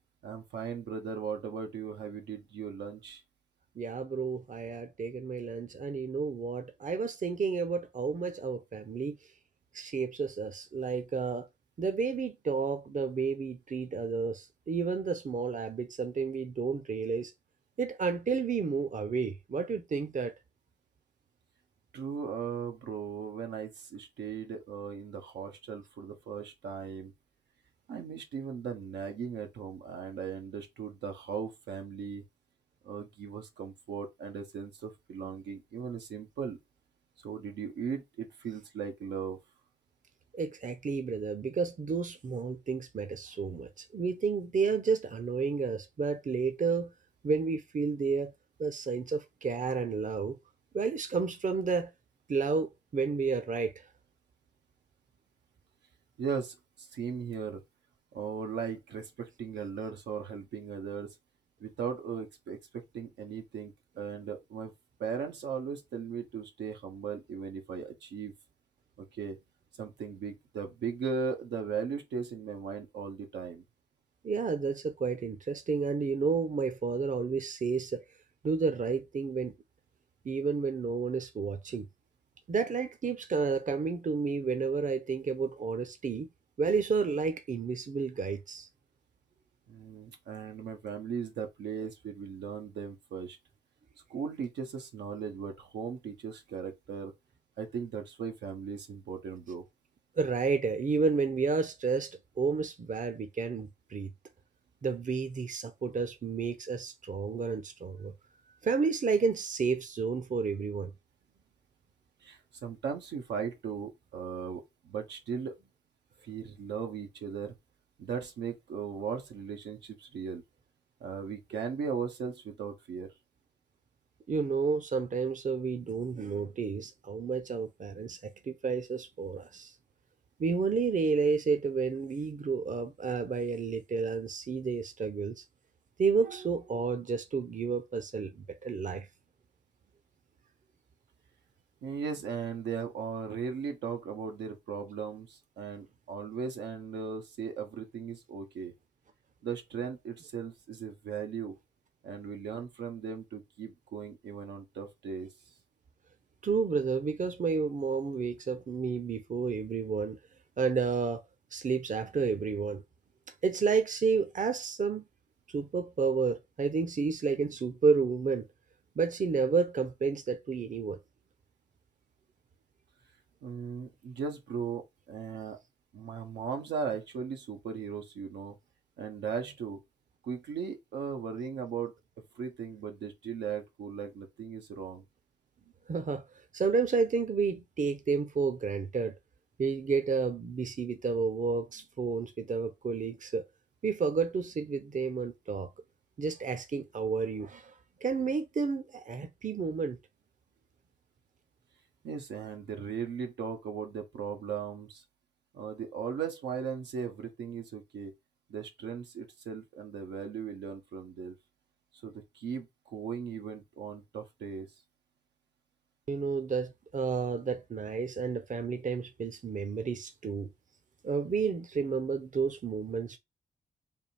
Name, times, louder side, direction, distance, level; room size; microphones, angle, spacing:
voice 1, 0.2-3.2 21.9-27.1 27.9-32.2 32.8-36.6 37.2-39.4 56.2-57.6 58.1-61.1 61.6-64.7 65.0-68.3 69.0-69.4 69.8-73.6 89.7-93.4 94.1-97.1 97.6-99.6 112.2-115.6 116.2-117.6 118.0-120.4 121.0-123.1 141.8-148.7 149.4-151.5 152.0-155.3 173.4-175.6 175.9-178.5 179.0-179.8 180.2-181.9 182.3-185.0 202.0-205.0 205.5-208.1 208.5-211.4 212.0-214.7, right 6 dB, 85° right, 1.0 m, -38 dB
voice 2, 3.8-9.1 9.7-11.5 11.8-17.3 17.8-20.3 40.3-46.9 47.2-48.3 48.6-50.4 50.7-51.9 52.3-53.9 74.2-78.0 78.4-79.5 80.2-81.9 82.5-86.3 86.6-88.7 100.2-104.1 104.8-108.1 108.6-110.9 124.3-129.7 130.4-135.4 136.0-139.1 156.4-160.2 160.6-161.2 161.5-162.8 163.4-165.0 165.5-168.5 169.0-171.0 185.9-186.2 186.5-189.2 189.6-193.5 193.8-195.7 196.2-197.7 198.0-200.0 216.1-220.5 221.0-223.2, right 5 dB, 50° right, 0.8 m, -31 dB
3.6 x 2.4 x 4.2 m
supercardioid pair, 50°, 17 cm